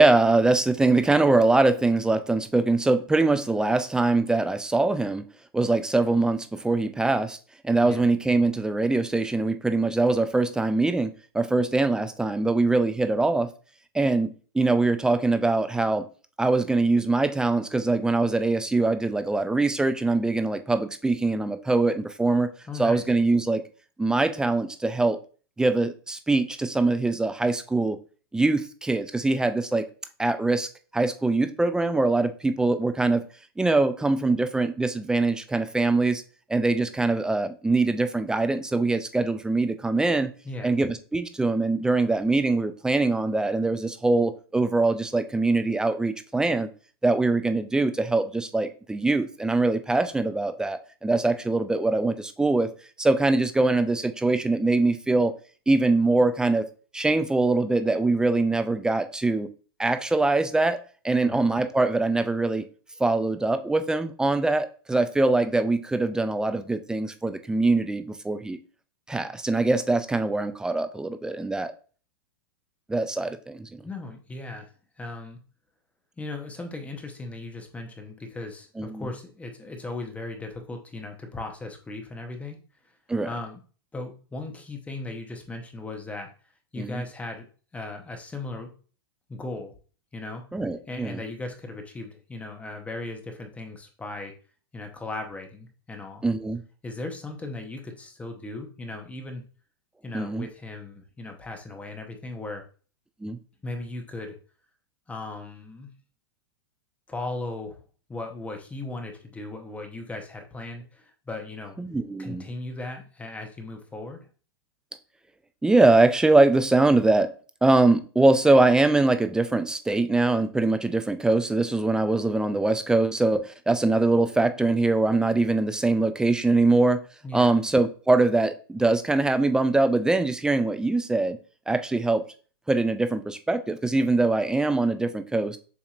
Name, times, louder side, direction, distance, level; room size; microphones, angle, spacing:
voice 1, 0.0-5.2 5.5-7.4 7.6-13.5 13.9-16.1 16.4-22.5 22.8-23.6 24.0-25.2 25.6-28.0 28.3-29.8 30.2-30.7 30.9-33.3 33.6-36.2 36.5-40.3 40.6-46.7 47.0-52.7 53.0-55.3 55.7-56.6 56.9-59.5 59.8-60.8 61.0-62.7 63.0-68.6 69.1-71.7 72.9-73.8 78.8-79.1 83.1-83.3 86.8-87.0 90.5-91.2 96.2-96.6 100.1-100.5 103.2-103.4 111.8-112.5 115.6-117.3 117.6-127.0 127.3-131.4 131.7-132.2 132.7-135.6, right 2 dB, 5° right, 0.3 m, -23 dB
voice 2, 22.7-23.0 40.4-40.7 61.2-61.5 73.8-75.4 76.2-82.6 83.2-83.6 83.9-86.3 86.7-87.5 87.7-88.7 89.3-89.8 90.1-90.4 90.9-94.3 94.7-96.2 96.8-99.4 100.0-102.6 103.6-104.4 105.1-105.9 107.1-107.8 108.1-111.8 112.2-114.3 127.2-127.5, left 2 dB, 10° left, 0.8 m, -37 dB
7.0 x 2.8 x 2.4 m
hypercardioid pair, 120°, 13 cm